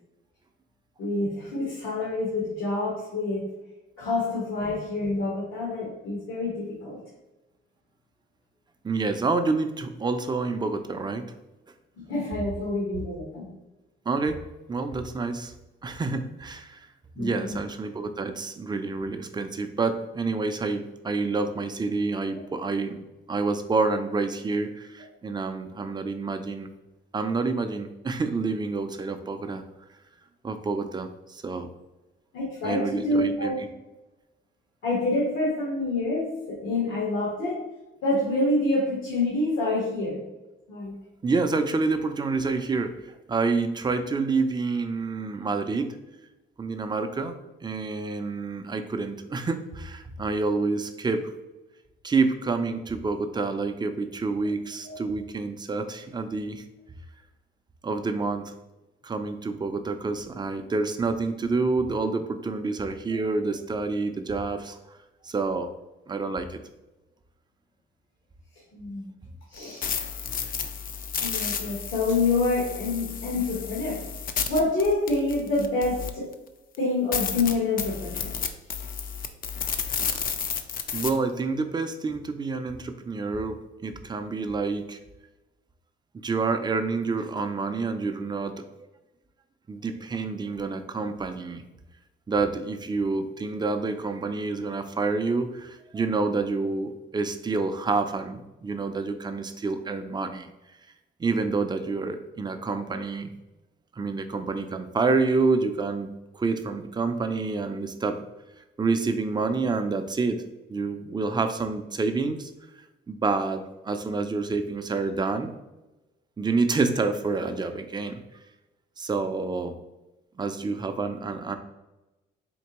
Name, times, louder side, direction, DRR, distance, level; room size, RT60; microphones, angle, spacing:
voice 1, 1.0-3.5 4.0-7.0 12.1-13.5 17.2-17.6 32.3-33.5 34.8-37.6 38.0-40.2 40.7-40.9 54.8-55.0 68.7-69.1 69.5-69.9 71.2-76.3 76.8-78.4, left 2 dB, 85° left, -5 dB, 1.3 m, -27 dB
voice 2, 8.8-11.3 14.1-14.4 14.7-15.5 15.8-16.9 17.2-26.7 27.1-29.6 30.4-31.7 32.6-33.7 41.2-46.0 46.6-47.4 47.6-51.3 52.0-56.6 57.8-58.5 59.0-64.8 65.2-65.7 66.1-66.6 80.9-85.0 86.2-88.6 89.7-91.6 92.3-100.5 101.2-103.3 104.0-106.1 106.3-108.2 108.8-110.4 110.7-112.5 113.1-115.5 116.4-118.2 119.0-119.7 120.4-121.6, right 3 dB, 20° right, 7 dB, 0.4 m, -28 dB
sound 1, 69.6-76.3 76.7-76.8 77.1-81.1, left 7 dB, 45° left, 0.4 m, -32 dB
4.4 x 2.9 x 2.9 m, 1.0 s
cardioid pair, 90°, 20 cm